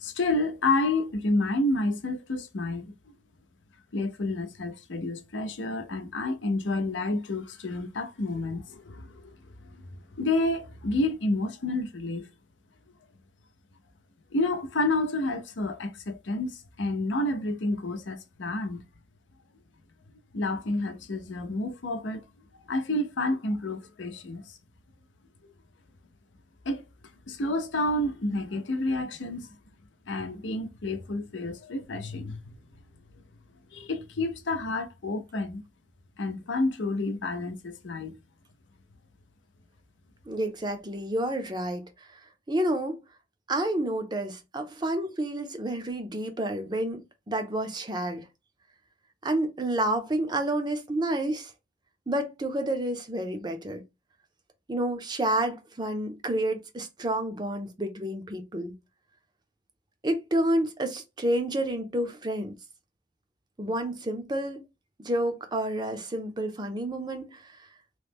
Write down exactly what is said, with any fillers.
Still, I remind myself to smile. Playfulness helps reduce pressure, and I enjoy light jokes during tough moments. They give emotional relief. You know, fun also helps uh, acceptance, and not everything goes as planned. Laughing helps us uh, move forward. I feel fun improves patience. It slows down negative reactions, and being playful feels refreshing. It keeps the heart open, and fun truly balances life. Exactly, you're right. You know, I notice a fun feels very deeper when that was shared. And laughing alone is nice, but together is very better. You know, shared fun creates strong bonds between people. It turns a stranger into friends. One simple joke or a simple funny moment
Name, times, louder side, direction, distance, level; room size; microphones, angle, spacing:
voice 1, 0.0-2.9 3.9-12.3 14.3-18.8 20.3-22.2 22.5-24.6 26.6-26.8 27.3-29.6 30.1-32.5 33.7-35.6 36.2-38.1, left 2 dB, 90° left, 0.6 m, -29 dB
voice 2, 40.3-42.2 42.5-43.0 43.5-48.3 49.2-51.5 52.1-53.8 54.7-58.7 60.0-62.6 63.6-64.6 65.0-67.7, right 1 dB, 25° right, 0.5 m, -29 dB
3.0 x 2.1 x 3.3 m
head